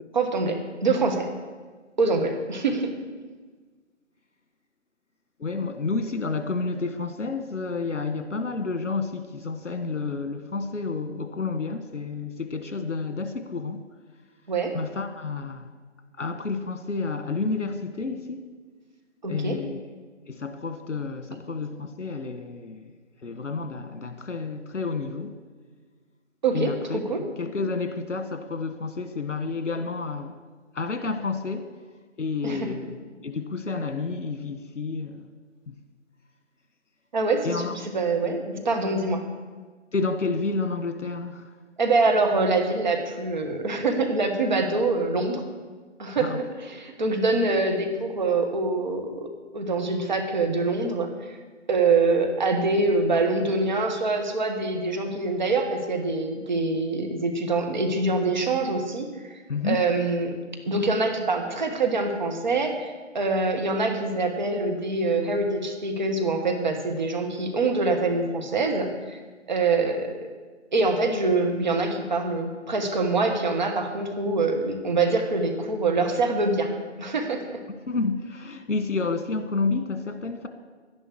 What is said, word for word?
Prof d'anglais, de français, aux Anglais. Oui, moi- nous ici dans la communauté française, euh, il y a, il y a pas mal de gens aussi qui enseignent le, le français aux, aux Colombiens. C'est, c'est quelque chose d'a- d'assez courant. Ma Ouais, femme a, a appris le français à, à l'université ici OK. et, et sa prof de, sa prof de français, elle est, elle est vraiment d'un d'un très, très haut niveau. Et OK, trop après, cool. que- quelques années plus tard, sa prof de français s'est mariée également à- avec un Français et, et du coup c'est un ami, il vit ici. euh. Ah ouais, c'est Et sup en, c'est pas ouais, pardon, dis-moi. t'es dans quelle ville en Angleterre? Eh ben alors, heu, la ville la plus, heu, la plus bateau, heu, Londres. Ah, ok. Donc je donne, heu, des cours, heu, au au dans une fac, heu, de Londres, heu, à des, heu, bah, londoniens, soit soit des des gens qui viennent d'ailleurs parce qu'il y a des des étudiants étudiants d'échange aussi. Mhm. Hem, donc il y en a qui parlent très, très bien le français, heu, il y en a qui s'appellent des, heu, heritage speakers où en fait, bah, c'est des gens qui ont de la famille française, heu et en fait, je il y en a qui parlent presque comme moi et puis il y en a par contre où, heu, on va dire que les cours, heu, leur servent bien. Oui, ici aussi en Colombie, tu as certaines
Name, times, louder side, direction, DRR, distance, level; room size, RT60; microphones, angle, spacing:
voice 1, 0.1-1.3 2.0-2.9 14.5-14.7 19.2-19.6 26.4-27.2 32.4-32.7 37.1-39.2 41.8-45.4 46.0-49.3 49.5-51.4 51.7-60.3 60.7-69.2 69.5-70.2 70.7-76.7 77.0-77.4, right 3 dB, 40° right, 4 dB, 1.5 m, -25 dB
voice 2, 5.4-13.8 14.7-15.6 16.2-18.4 19.3-19.8 20.3-22.9 23.2-25.3 26.5-27.0 27.4-30.4 30.7-31.7 32.2-33.0 33.2-35.4 35.7-35.8 37.4-37.8 39.9-41.5 46.2-46.4 59.5-59.9 77.8-80.5, left 4 dB, 70° left, 8 dB, 1.6 m, -30 dB
11.5 x 10.5 x 6.4 m, 1.4 s
figure-of-eight pair, 160°, 37 cm